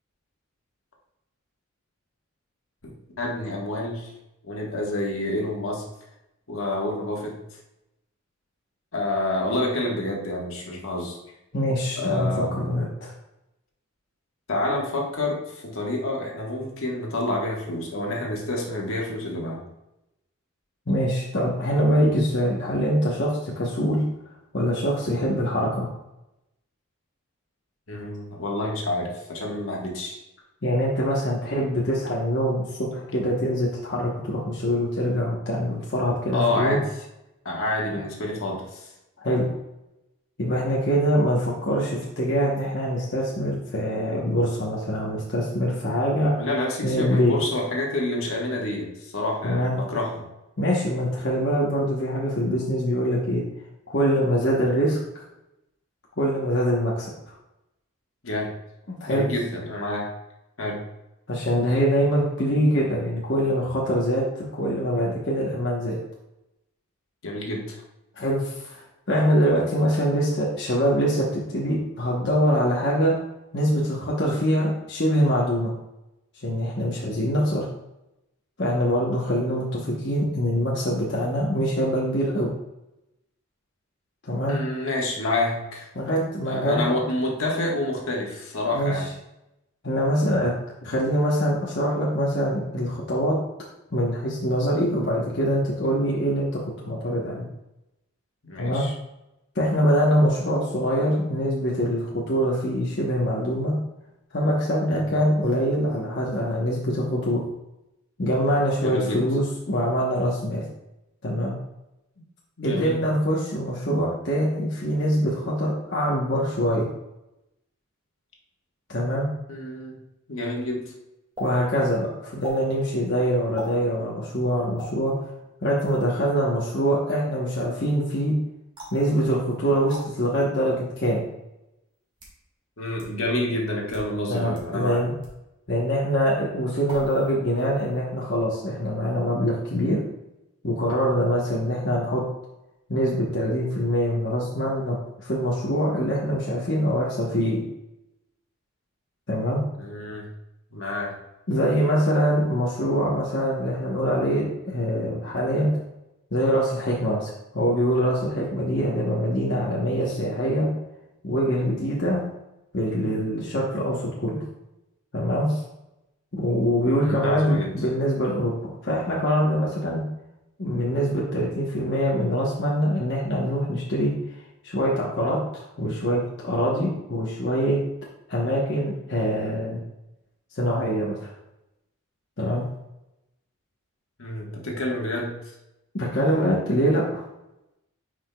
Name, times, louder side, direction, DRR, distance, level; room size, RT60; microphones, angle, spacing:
voice 1, 2.8-4.1 4.5-5.8 6.5-7.4 8.9-11.2 12.0-12.9 14.5-19.6 27.9-30.2 36.3-36.8 37.4-38.8 46.4-50.3 58.2-58.5 59.1-60.1 60.6-60.8 67.2-67.8 69.9-70.0 84.5-85.9 86.4-89.1 98.4-98.9 104.9-105.1 108.8-109.2 112.6-113.0 119.5-119.9 120.3-120.9 132.8-135.0 149.8-150.3 150.7-151.1 167.0-167.7 184.2-185.4, left 1 dB, 75° left, -1 dB, 1.4 m, -28 dB
voice 2, 11.5-13.1 20.9-24.0 24.5-25.9 30.6-36.8 37.9-38.0 39.2-39.5 40.4-46.3 46.8-47.4 49.4-49.7 50.6-53.4 53.9-55.0 56.2-57.1 58.9-59.3 61.3-66.0 68.2-73.2 73.5-75.7 76.4-77.7 78.6-82.5 84.2-84.6 85.9-87.0 88.7-88.9 89.8-90.5 90.8-93.4 93.9-97.5 98.6-98.8 99.5-103.7 104.3-107.4 108.2-110.6 111.2-111.5 112.6-116.9 118.9-119.3 121.4-125.2 125.6-128.3 128.9-131.3 134.3-135.1 135.7-140.0 140.6-142.2 142.9-145.0 145.2-147.6 149.3-149.6 151.5-155.7 156.3-160.7 161.2-162.2 162.7-164.4 165.1-165.6 166.3-170.0 170.6-174.1 174.6-177.8 178.3-179.8 180.5-181.2 182.4-182.7 185.9-187.2, equal, 50° left, -4 dB, 1.0 m, -24 dB
sound 1, 121.4-121.5 122.4-122.6 123.6-123.8 124.8-124.9 125.8-126.1 128.8-129.0 129.9-130.0 131.0-131.1 131.9-132.4 133.0-133.1 133.8-134.1 134.5-134.7 135.2-135.4 136.9-137.3 137.6-138.0, equal, 25° right, 1.9 m, -38 dB
9.7 x 5.0 x 2.3 m, 0.90 s
head